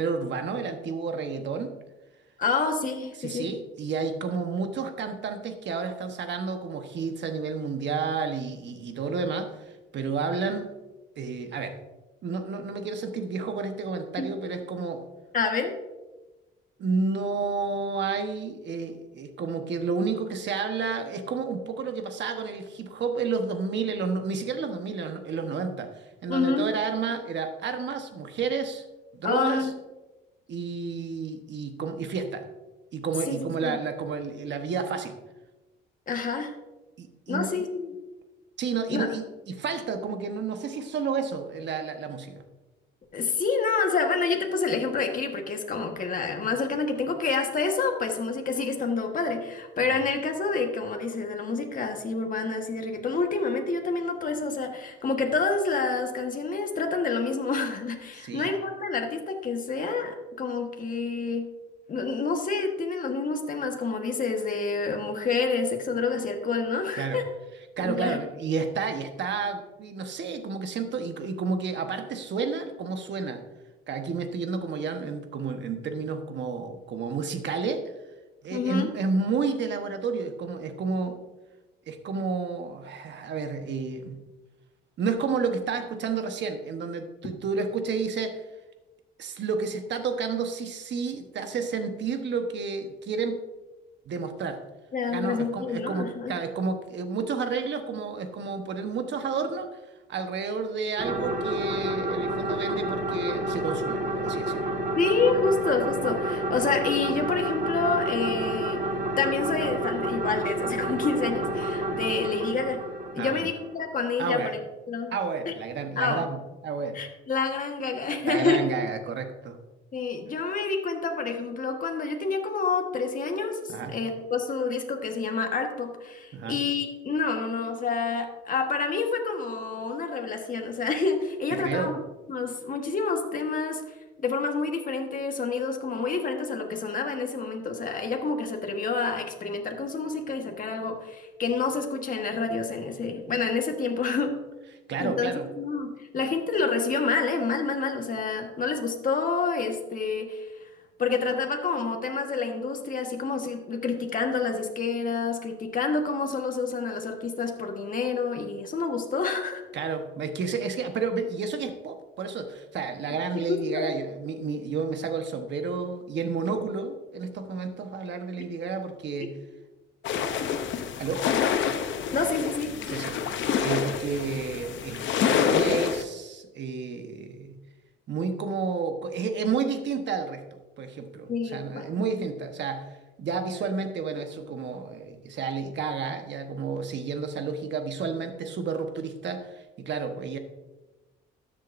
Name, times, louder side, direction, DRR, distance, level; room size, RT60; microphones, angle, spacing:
voice 1, 0.0-1.7 3.2-10.7 11.2-11.7 12.2-15.0 16.8-28.8 29.1-29.7 30.5-32.4 32.9-35.2 37.0-37.6 38.6-42.4 49.9-50.0 58.2-58.5 67.0-67.2 67.8-73.4 73.9-77.8 78.4-81.2 81.9-84.2 85.0-88.3 89.2-93.4 94.1-94.6 95.1-99.7 100.1-104.7 113.2-113.5 114.2-114.5 115.1-117.0 118.2-119.6 123.7-123.9 126.3-126.6 131.5-131.9 144.9-145.5 159.7-169.4 171.0-171.2 172.9-173.1 173.6-177.6 178.1-180.4 180.8-182.9 183.2-190.4, right 5 dB, 65° right, 6 dB, 1.1 m, -31 dB
voice 2, 2.4-3.5 14.2-14.3 15.3-15.7 26.3-26.7 29.2-29.7 33.3-33.8 36.1-36.5 37.3-37.9 38.9-39.1 43.1-61.5 61.9-67.3 67.8-68.2 78.5-78.9 94.9-96.3 105.0-108.8 109.2-112.8 113.1-114.6 114.9-115.2 115.4-115.5 116.0-116.2 116.9-118.6 119.9-131.9 132.3-133.8 134.2-144.3 145.0-150.5 151.0-159.6 163.3-164.0 169.2-169.3 170.1-170.3 172.1-173.0 181.3-182.1, left 4 dB, 45° left, 3 dB, 1.4 m, -28 dB
sound 1, 101.0-113.8, right 1 dB, 40° right, 1.9 m, -29 dB
sound 2, 170.0-176.0, left 7 dB, 70° left, 0.7 m, -27 dB
13.0 x 7.5 x 2.6 m, 1.1 s
cardioid pair, 90°, 20 cm